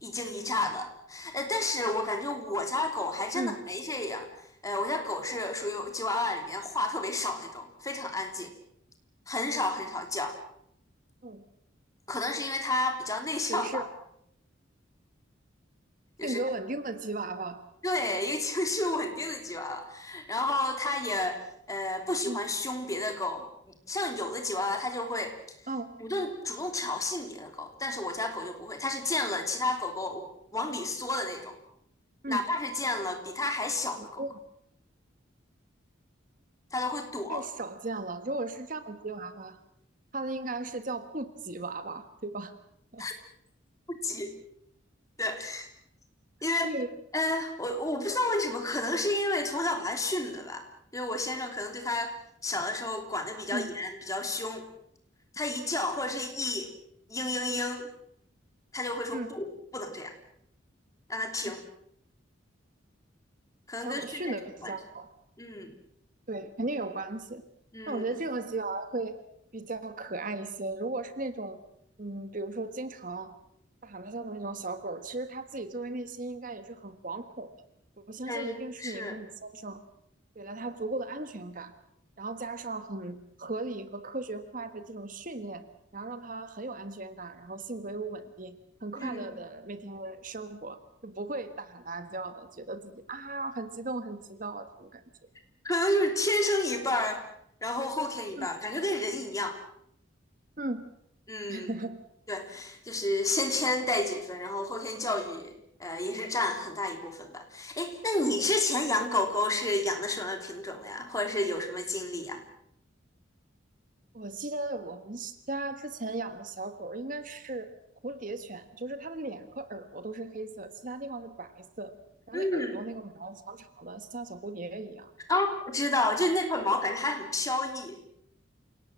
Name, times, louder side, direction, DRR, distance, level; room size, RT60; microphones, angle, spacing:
voice 1, 0.0-8.5 9.3-10.4 12.1-13.9 16.2-16.4 17.8-21.4 21.7-23.4 23.9-25.4 26.0-31.6 32.3-34.2 36.7-37.4 43.0-43.1 44.0-44.3 45.2-45.7 46.4-46.7 47.1-50.6 50.9-52.1 52.4-54.7 55.3-56.7 57.1-57.9 58.7-60.1 61.1-61.6 63.7-64.4 64.6-64.8 65.4-65.7 67.7-68.0 78.3-79.2 89.0-89.3 95.6-97.2 97.6-99.6 101.3-101.7 102.3-105.5 105.8-112.4 122.3-122.8 125.3-128.0, left 2 dB, 15° left, 5 dB, 3.2 m, -31 dB
voice 2, 13.5-13.9 16.2-17.6 22.2-22.4 25.7-26.0 32.2-32.4 34.0-34.3 36.8-36.9 37.3-39.6 40.1-42.5 42.9-43.1 46.6-47.0 48.0-48.1 53.5-53.7 59.1-59.3 61.4-61.5 63.8-65.1 66.3-67.4 67.9-69.2 69.5-71.6 72.0-73.3 73.8-77.5 78.0-79.8 80.3-81.7 82.2-85.6 85.9-95.0 98.4-98.5 100.6-100.8 101.5-102.0 114.1-117.7 118.0-121.9 122.3-125.1, right 2 dB, 45° right, 10 dB, 1.5 m, -37 dB
28.0 x 18.5 x 7.5 m, 0.72 s
head